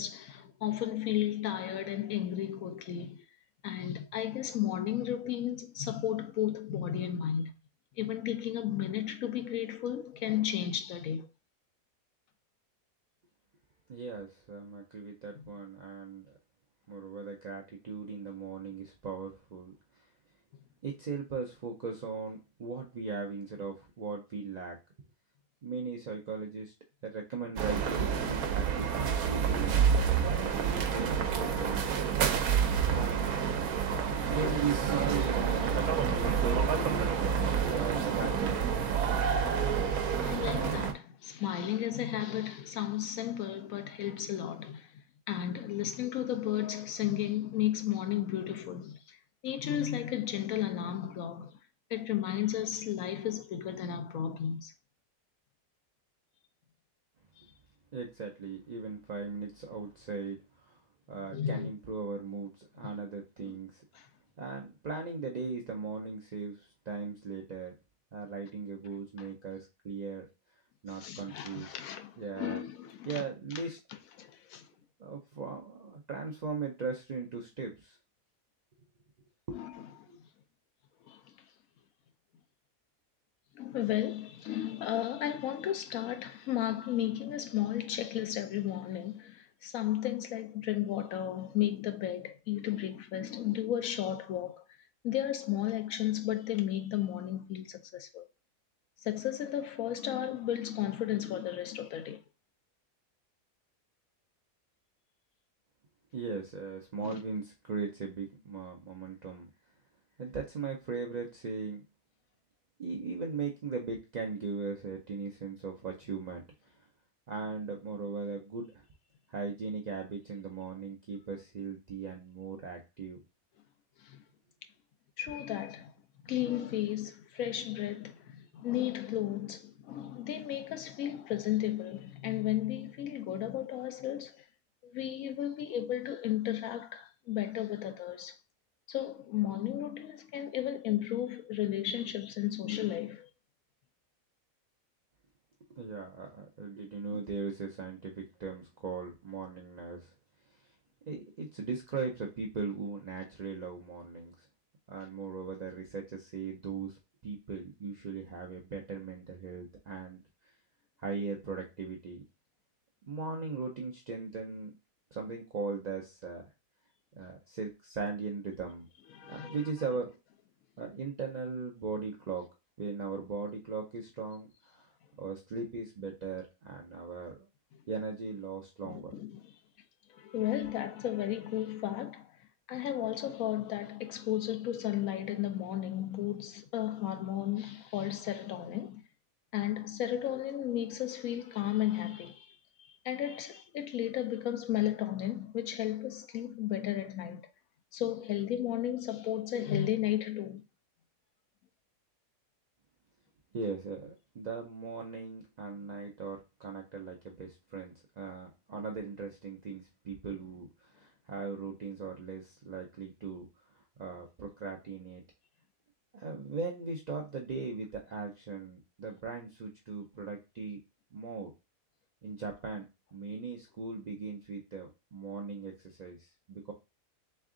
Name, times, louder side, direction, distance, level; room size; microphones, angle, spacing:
voice 1, 0.0-3.2 3.6-7.5 8.0-11.3 15.4-15.5 40.2-45.0 45.3-51.5 51.9-54.7 61.3-61.7 62.8-62.9 63.4-63.5 63.9-64.1 69.2-69.3 70.9-73.2 74.2-74.7 79.5-79.8 80.2-80.3 81.1-81.2 83.5-94.6 95.0-98.3 99.0-102.2 107.0-107.2 124.0-124.2 125.2-125.9 126.2-134.4 134.8-138.4 138.9-143.3 147.1-147.2 169.1-169.6 178.8-179.5 180.1-182.3 182.7-189.0 189.5-197.4 197.9-200.6, left 12 dB, 75° left, 1.0 m, -34 dB
voice 2, 13.9-16.4 16.9-20.0 20.8-24.8 25.6-26.7 27.0-30.1 30.4-31.8 32.9-33.3 34.3-38.6 57.9-60.8 61.1-63.8 64.4-67.8 68.1-70.3 70.8-71.7 72.2-72.6 73.0-73.8 75.0-78.0 79.5-79.6 80.1-80.2 106.1-109.5 110.2-111.8 112.8-116.4 117.3-118.8 119.3-123.2 145.8-150.1 151.1-154.5 154.9-160.2 161.0-162.2 163.1-164.8 165.1-166.5 167.2-168.9 169.3-170.2 170.8-172.5 172.8-174.9 175.2-177.5 177.9-179.1 203.5-213.5 214.0-215.2 216.1-220.8 221.1-221.5 222.2-226.7, right 4 dB, 60° right, 0.4 m, -38 dB
sound 1, 27.6-40.9, right 7 dB, 80° right, 1.1 m, -28 dB
3.5 x 3.3 x 3.7 m
omnidirectional pair, 1.5 m